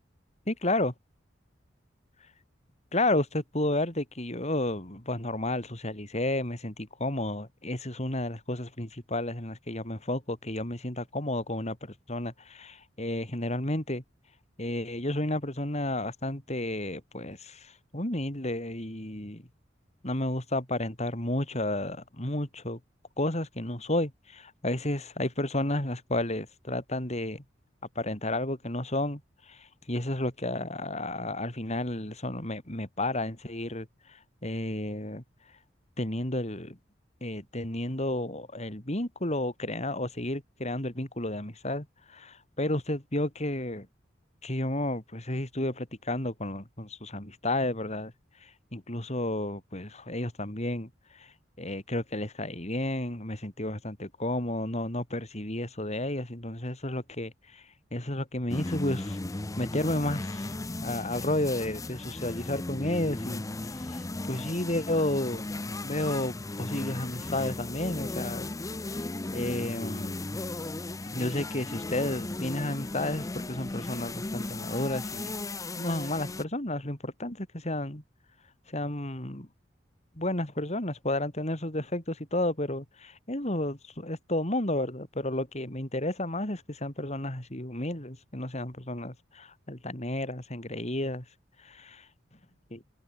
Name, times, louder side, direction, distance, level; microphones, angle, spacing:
voice 1, 0.5-0.9 2.9-14.0 14.6-19.5 20.0-22.8 23.2-27.4 27.9-29.2 29.5-35.2 36.0-36.8 37.2-43.9 44.4-48.1 48.4-57.6 57.9-59.2 59.6-60.5 60.8-63.4 63.9-64.0 64.3-65.5 65.8-68.5 69.3-70.2 71.1-75.3 75.8-78.0 78.7-79.5 80.2-91.2 91.6-91.9 92.7-92.8, left 1 dB, 35° left, 4.5 m, -32 dB
sound 1, 58.5-76.4, left 2 dB, 20° left, 0.6 m, -36 dB
head